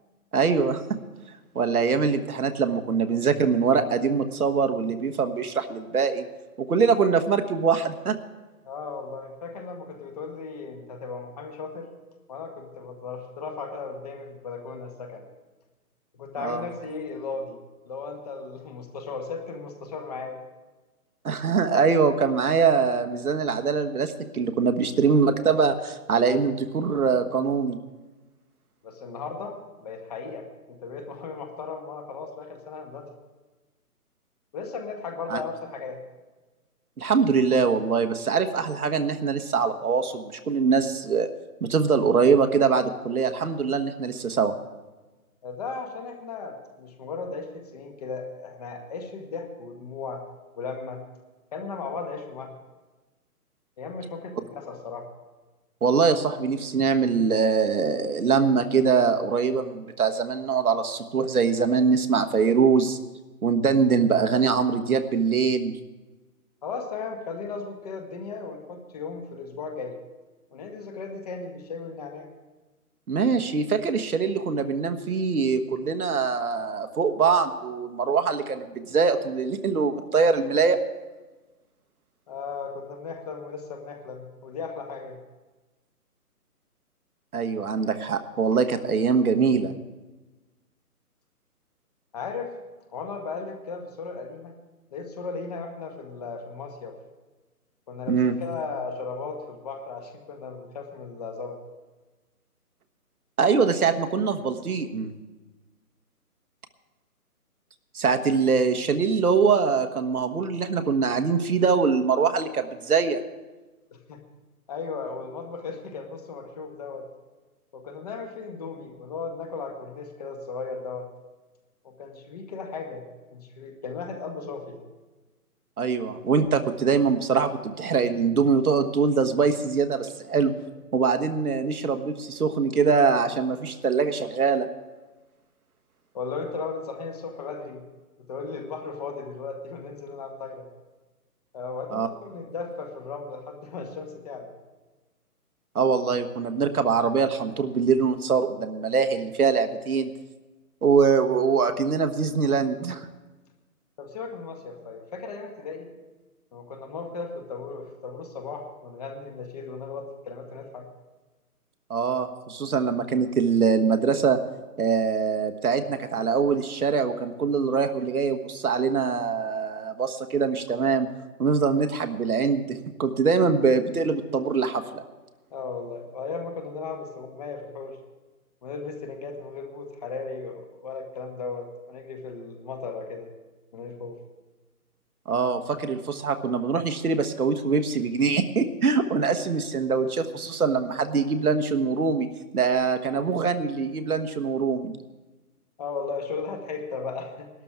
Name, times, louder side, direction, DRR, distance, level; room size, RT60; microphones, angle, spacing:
voice 1, 0.3-0.8 1.5-6.2 6.6-8.2 16.4-16.6 21.2-27.8 35.3-35.4 37.0-41.3 41.6-44.5 55.8-63.0 63.4-65.7 73.1-80.8 87.3-89.7 98.1-98.3 103.4-105.1 107.9-113.2 125.8-130.5 130.9-134.7 141.9-142.1 145.7-150.1 150.8-153.1 161.9-164.4 164.8-171.1 171.4-175.0 185.3-192.3 192.5-194.9, right 5 dB, 70° right, 7 dB, 1.3 m, -23 dB
voice 2, 8.6-11.9 12.3-15.2 16.2-17.6 17.9-20.4 28.8-33.1 34.5-36.0 45.4-50.2 50.5-51.0 51.5-52.5 53.8-55.1 66.6-70.0 70.5-72.3 82.3-85.2 92.1-92.5 92.9-94.6 94.9-97.0 97.9-101.6 113.9-114.2 114.7-117.1 117.7-121.1 121.8-124.9 130.4-130.5 136.1-137.8 138.3-140.7 141.5-144.5 154.0-155.9 156.5-160.9 175.5-178.0 178.6-183.3 183.7-184.2 195.8-197.5, left 4 dB, 25° left, 5 dB, 1.3 m, -36 dB
21.0 x 12.5 x 3.6 m, 1.2 s
figure-of-eight pair, 150°, 46 cm